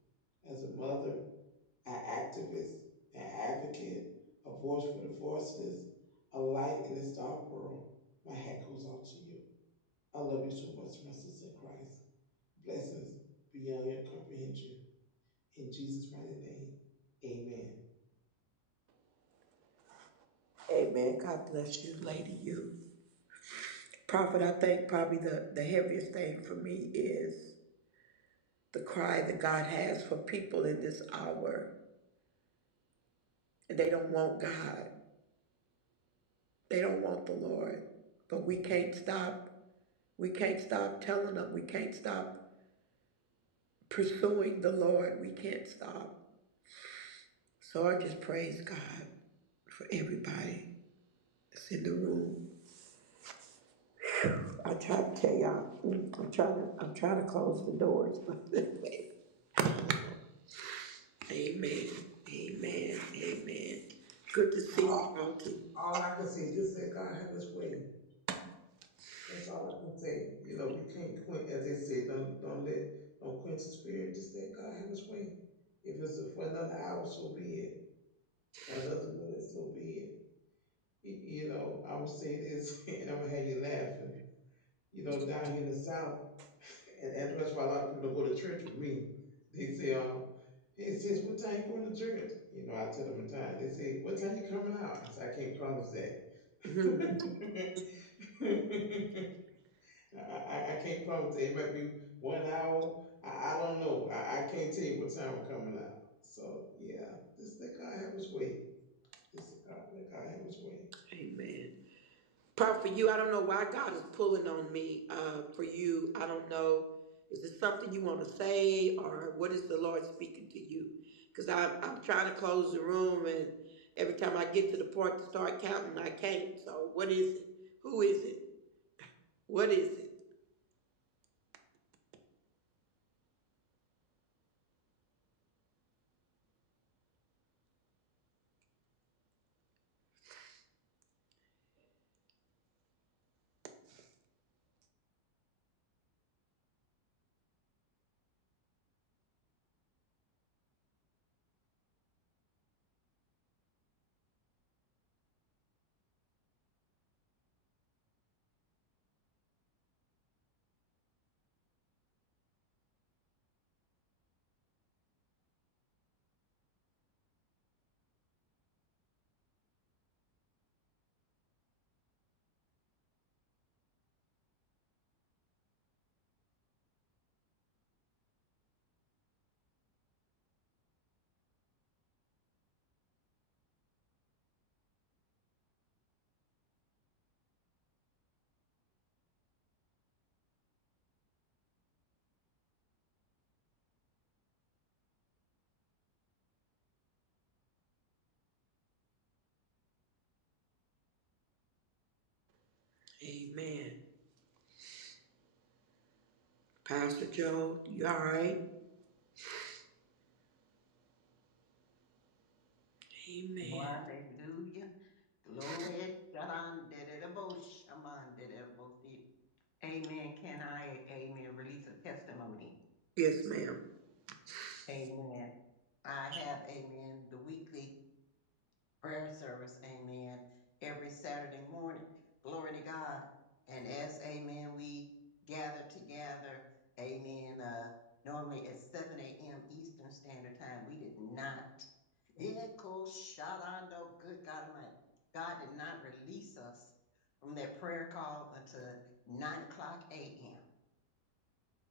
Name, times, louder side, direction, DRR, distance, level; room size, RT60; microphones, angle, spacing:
voice 1, 0.4-1.2 1.8-2.7 3.1-4.0 4.4-5.8 6.3-7.8 8.2-9.4 10.1-11.9 12.6-13.1 13.5-14.7 15.5-16.7 17.2-17.7 64.7-65.0 65.7-67.8 69.3-72.8 73.2-75.3 75.8-77.7 78.7-80.1 81.0-84.1 84.9-86.2 86.6-89.0 89.5-90.2 90.8-96.1 96.6-97.1 97.4-99.3 99.8-101.9 102.2-102.9 103.2-105.9 106.2-108.5 109.3-110.8, left 1 dB, 30° left, -4 dB, 1.8 m, -39 dB
voice 2, 20.6-22.7 23.4-27.5 28.7-31.7 33.7-34.9 36.7-37.8 38.3-39.3 40.2-42.3 43.9-46.1 46.7-47.2 47.6-49.1 49.7-50.6 51.5-52.4 53.2-53.3 54.0-58.9 59.5-60.2 60.5-63.8 64.3-65.6 68.3-68.4 69.0-69.5 78.5-78.9 96.6-97.3 111.1-111.7 112.6-116.9 117.3-120.9 121.3-123.5 124.0-127.4 127.8-128.4 129.0-129.1 129.5-130.1 140.3-140.6 203.2-203.9 204.8-205.2 206.9-208.6 209.4-209.8 213.1-214.0 215.6-215.9 223.2-223.8 224.5-224.9, right 6 dB, 70° right, 8 dB, 1.1 m, -35 dB
voice 3, 213.6-215.1 215.4-219.2 219.8-222.7 224.9-225.5 226.0-227.9 229.0-230.4 230.8-232.1 232.4-233.3 233.7-235.1 235.5-236.6 237.0-237.9 238.2-241.6 242.4-244.9 245.3-246.9 247.4-249.0 249.3-250.6, left 3 dB, 90° left, 2 dB, 1.6 m, -45 dB
7.5 x 3.2 x 4.1 m, 0.88 s
omnidirectional pair, 1.9 m